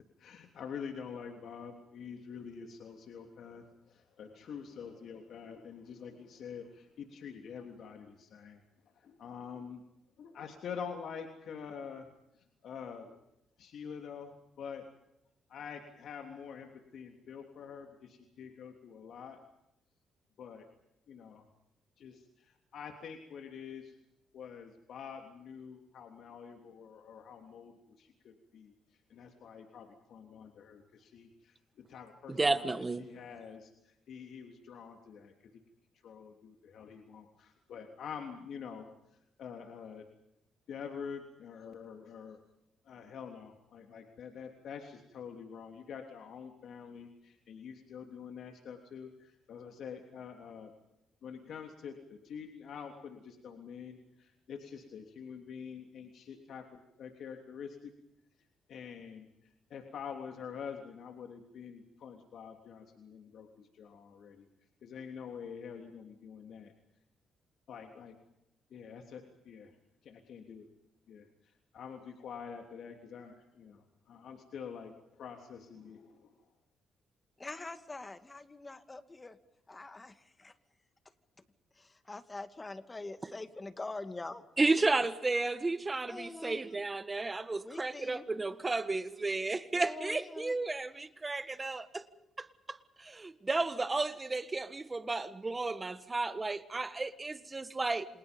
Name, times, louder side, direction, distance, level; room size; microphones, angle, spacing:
voice 1, 0.2-8.6 8.9-9.8 10.2-12.1 12.3-13.2 13.6-14.9 15.5-19.4 20.4-20.7 21.1-21.4 22.0-24.0 24.3-28.7 29.1-35.5 36.0-40.0 40.7-42.4 42.8-50.7 51.2-57.9 58.7-64.4 64.8-66.7 67.7-68.1 68.7-69.8 70.0-70.7 71.1-76.4, left 6 dB, 65° left, 3.2 m, -46 dB
voice 2, 32.3-33.0 83.2-83.4 84.6-92.0 92.4-98.1, right 3 dB, 25° right, 1.6 m, -33 dB
voice 3, 77.4-79.4 79.7-80.5 81.8-84.4 86.1-86.6 87.6-88.2 89.7-90.6, left 2 dB, 20° left, 2.3 m, -44 dB
29.5 x 27.0 x 5.4 m
cardioid pair, 90°, 0 cm